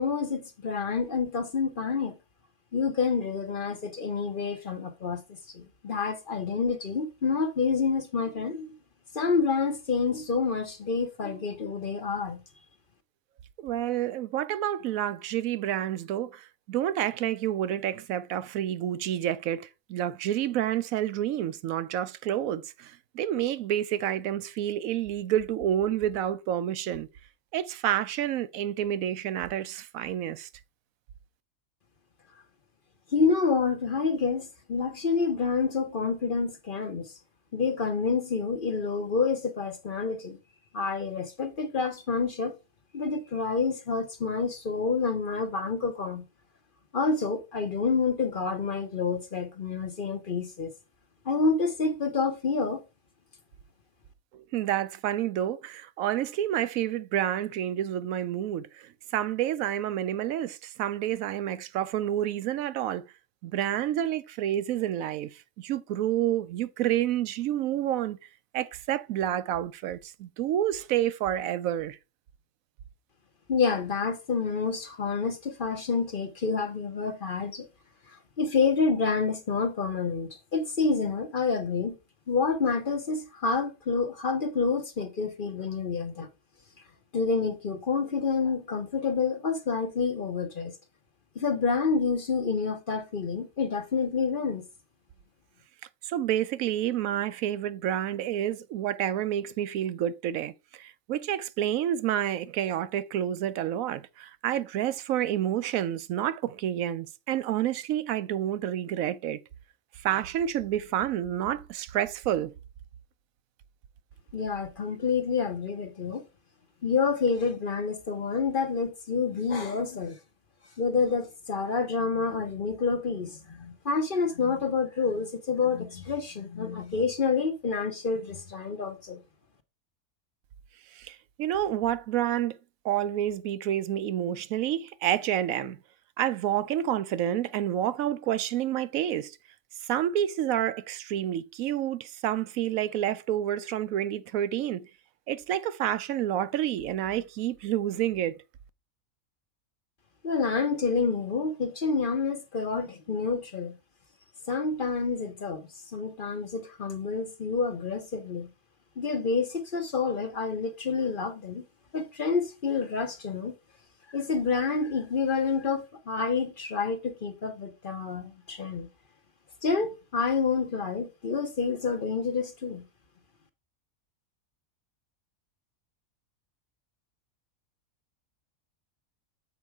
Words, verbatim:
knows its brand and doesn't panic. You can recognize it anyway from across the street. That's identity, not laziness, my friend. Some brands change so much they forget who they are. Well, what about luxury brands though? Don't act like you wouldn't accept a free Gucci jacket. Luxury brands sell dreams, not just clothes. They make basic items feel illegal to own without permission. It's fashion intimidation at its finest. You know what? I guess luxury brands are confidence scams. They convince you a logo is a personality. I respect the craftsmanship, but the price hurts my soul and my bank account. Also, I don't want to guard my clothes like museum pieces. I want to sit without fear. That's funny though. Honestly, my favorite brand changes with my mood. Some days I am a minimalist, some days I am extra for no reason at all. Brands are like phrases in life. You grow, you cringe, you move on. Except black outfits. Those stay forever. Yeah, that's the most honest fashion take you have ever had. A favorite brand is not permanent. It's seasonal, I agree. What matters is how, clo- how the clothes make you feel when you wear them. Do they make you confident, comfortable, or slightly overdressed? If a brand gives you any of that feeling, it definitely wins. So basically, my favorite brand is whatever makes me feel good today, which explains my chaotic closet a lot. I dress for emotions, not occasions, and honestly, I don't regret it. Fashion should be fun, not stressful. Yeah, I completely agree with you. Your favorite brand is the one that lets you be yourself, whether that's Zara drama or Uniqlo piece. Fashion is not about rules, it's about expression and occasionally financial restraint also. You know what brand always betrays me emotionally? H and M. I walk in confident and walk out questioning my taste. Some pieces are extremely cute, some feel like leftovers from twenty thirteen. It's like a fashion lottery and I keep losing it. Well, I'm telling you, H and M is chaotic neutral. Sometimes it serves, sometimes it humbles you aggressively. Their basics are solid, I literally love them, but trends feel rushed, you know. It's a brand equivalent of I try to keep up with the trend. Still, I won't lie, your sales are dangerous too.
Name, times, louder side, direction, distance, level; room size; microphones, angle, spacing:
voice 1, 0.0-2.2 2.7-8.7 9.1-12.4 33.1-37.0 37.5-40.4 40.7-42.5 42.9-46.2 46.9-50.7 51.2-52.8 73.5-77.7 78.1-82.0 82.3-86.3 87.1-90.7 91.3-94.6 114.3-116.2 116.8-120.2 120.8-129.2 150.2-153.8 154.5-158.5 159.0-161.6 161.9-163.5 164.1-168.9 169.6-172.8, left 5 dB, 45° left, 0.9 m, -28 dB
voice 2, 13.6-27.1 27.5-30.5 54.3-63.1 63.4-68.2 68.5-72.0 96.0-109.4 110.0-112.5 130.9-132.6 132.8-135.8 136.2-139.4 139.9-144.9 145.3-148.4, right 11 dB, 80° right, 1.0 m, -29 dB
7.2 x 4.7 x 4.6 m
omnidirectional pair, 1.4 m